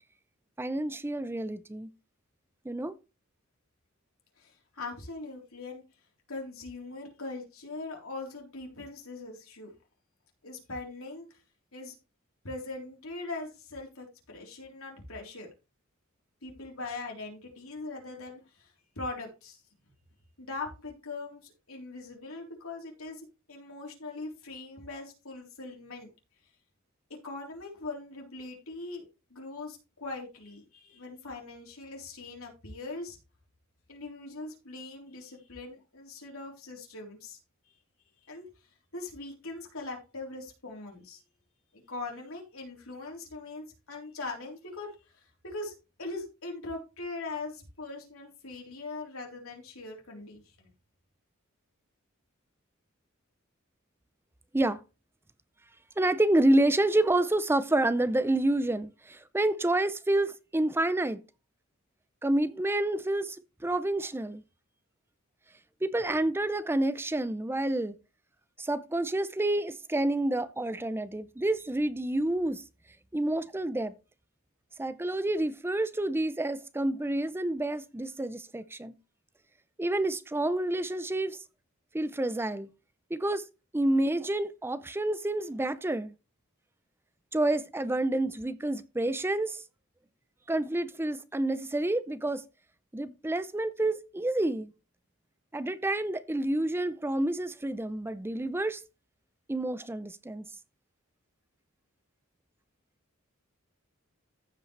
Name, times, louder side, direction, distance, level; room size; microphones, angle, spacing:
voice 1, 0.6-1.9 2.7-2.9 54.5-54.8 56.0-61.2 62.2-64.4 65.8-67.9 68.6-72.6 73.1-73.9 74.8-78.9 79.8-81.4 81.9-82.7 83.1-83.5 83.7-86.1 87.3-89.6 90.5-92.4 92.9-94.7 95.5-98.8 99.5-100.5, right 1 dB, 10° right, 0.5 m, -28 dB
voice 2, 4.4-5.8 6.3-9.7 10.4-11.3 11.7-12.0 12.4-15.5 16.4-19.6 20.4-26.1 27.2-33.2 33.9-37.4 38.3-38.5 38.9-41.2 41.7-45.7 46.0-50.7, left 3 dB, 80° left, 3.6 m, -41 dB
15.0 x 5.3 x 3.2 m
head